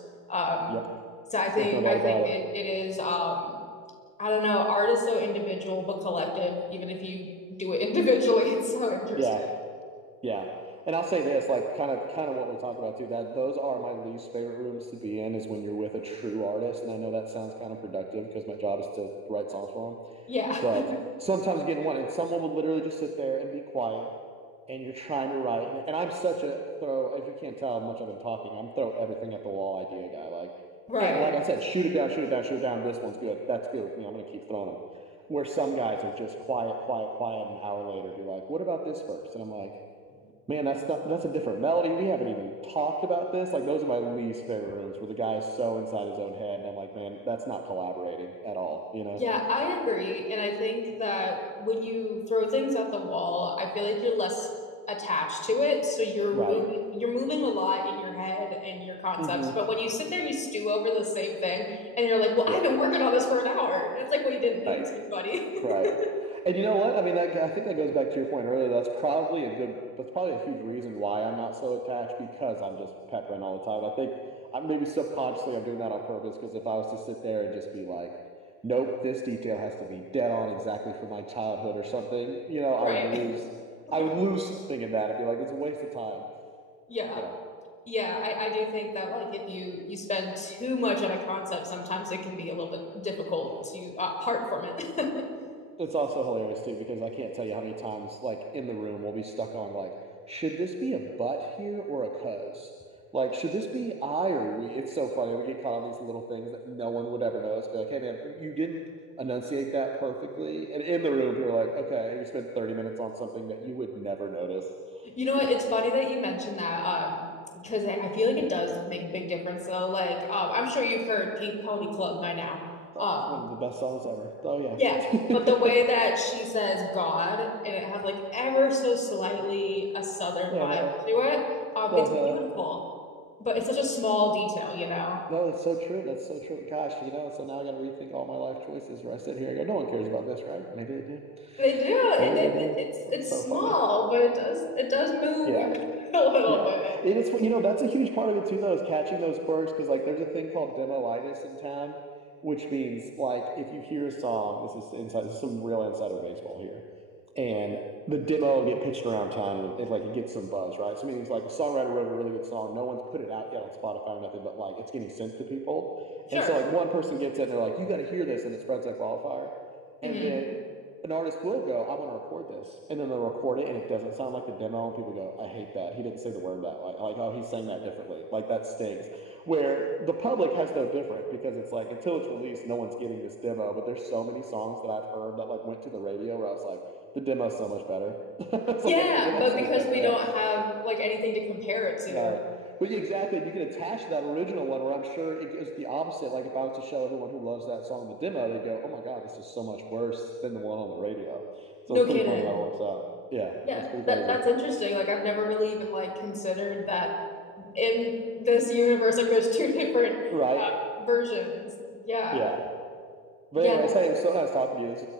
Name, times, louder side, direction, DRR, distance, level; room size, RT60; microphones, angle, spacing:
voice 1, 0.3-0.7 1.3-3.6 4.2-9.2 20.3-20.6 30.9-31.3 49.1-54.5 54.9-56.6 56.9-66.0 82.8-83.1 84.0-84.1 86.9-87.2 87.9-95.2 115.0-117.2 117.5-122.6 123.0-123.4 124.8-125.0 125.3-131.4 131.7-132.8 133.4-135.2 141.6-145.7 146.1-146.9 166.3-166.5 170.0-170.3 188.8-192.3 201.9-202.6 203.6-207.1 207.6-210.2 210.5-210.7 211.1-212.5 213.6-213.8, left 2 dB, 15° left, 3 dB, 6.1 m, -27 dB
voice 2, 1.6-2.3 9.1-9.5 10.2-20.3 20.6-20.9 21.2-24.1 24.7-30.5 31.0-39.7 40.5-49.2 56.3-56.6 59.2-59.6 62.5-62.7 64.7-64.8 65.6-65.9 66.3-74.1 74.5-78.1 78.6-83.5 83.9-86.2 87.1-87.3 93.5-93.6 95.8-99.9 100.3-102.7 103.1-108.8 109.2-115.1 115.4-115.6 122.9-125.8 130.5-131.0 131.9-132.4 135.3-141.9 142.2-142.8 143.2-143.7 145.5-145.8 146.5-152.0 152.4-156.8 157.4-157.8 158.1-169.5 170.0-170.6 171.0-186.8 187.1-190.1 192.1-203.1 203.3-204.4 210.3-210.7 212.3-212.6 213.5-215.1, right 3 dB, 10° right, 3 dB, 2.0 m, -30 dB
29.5 x 24.5 x 6.4 m, 2.2 s
hypercardioid pair, 85°, 48 cm